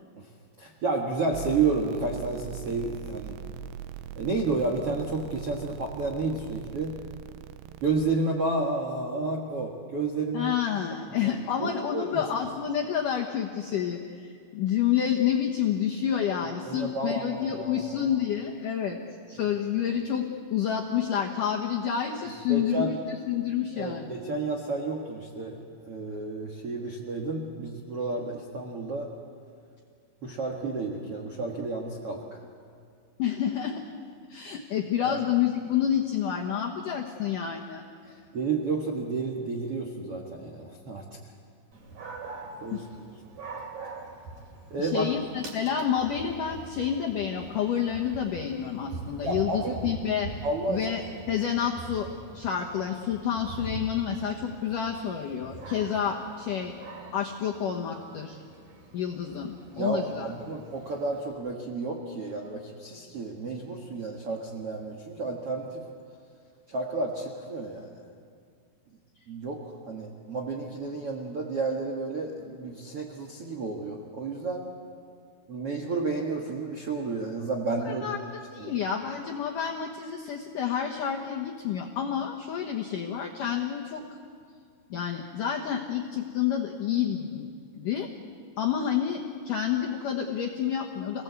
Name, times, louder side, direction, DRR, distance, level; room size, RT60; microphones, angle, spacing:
voice 1, 0.6-3.4 4.2-7.0 7.8-10.5 11.2-11.3 11.6-12.2 16.4-18.1 19.4-19.5 22.5-22.9 23.7-25.6 25.8-29.1 30.2-32.4 35.0-35.2 38.3-41.0 42.6-43.1 44.7-45.2 49.2-49.9 50.4-50.9 59.8-65.8 66.7-67.9 69.3-74.7 75.5-78.0 78.6-78.7, right 3 dB, 65° right, 0 dB, 1.4 m, -31 dB
sound 1, 1.3-8.2, right 10 dB, 85° right, 2.3 m, -41 dB
voice 2, 10.3-14.3 14.5-19.0 19.3-20.2 20.5-24.1 33.2-33.8 34.3-37.8 42.7-42.8 44.8-50.3 50.7-51.0 51.3-52.1 52.3-56.8 57.1-58.4 58.9-60.3 77.8-78.2 78.5-84.0 84.9-87.5 87.8-88.1 88.6-91.2, left 9 dB, 75° left, 0 dB, 1.9 m, -29 dB
Dog, 41.7-61.3, right 4 dB, 45° right, 3.4 m, -44 dB
26.5 x 17.5 x 8.2 m, 2.2 s
omnidirectional pair, 5.6 m